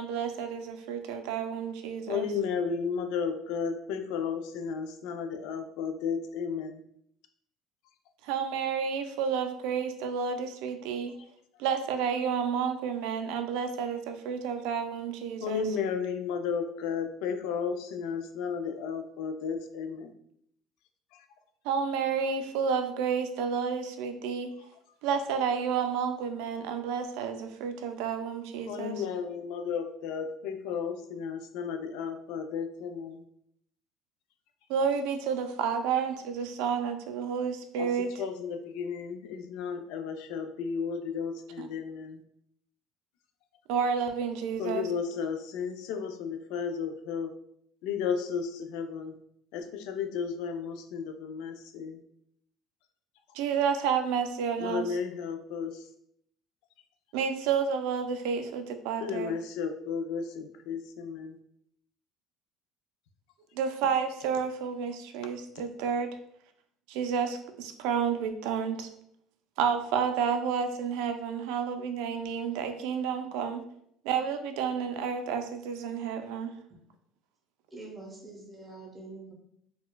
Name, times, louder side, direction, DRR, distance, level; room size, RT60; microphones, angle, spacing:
voice 1, 0.0-2.3 8.2-11.1 11.6-15.6 21.6-24.5 25.0-29.0 34.7-38.1 41.6-41.7 43.7-44.9 53.3-54.9 57.1-59.3 63.6-66.1 66.9-68.9 69.6-73.6 74.0-76.5, right 6 dB, 80° right, 7 dB, 0.3 m, -30 dB
voice 2, 2.1-6.8 15.4-20.1 21.1-21.2 28.7-33.2 37.8-42.2 44.6-47.3 47.8-49.1 49.5-52.0 54.6-55.9 59.0-61.4, left 6 dB, 75° left, 7 dB, 0.4 m, -33 dB
voice 3, 77.7-79.3, right 3 dB, 10° right, -2 dB, 0.7 m, -45 dB
4.3 x 2.2 x 2.2 m, 0.70 s
cardioid pair, 170°, 0 cm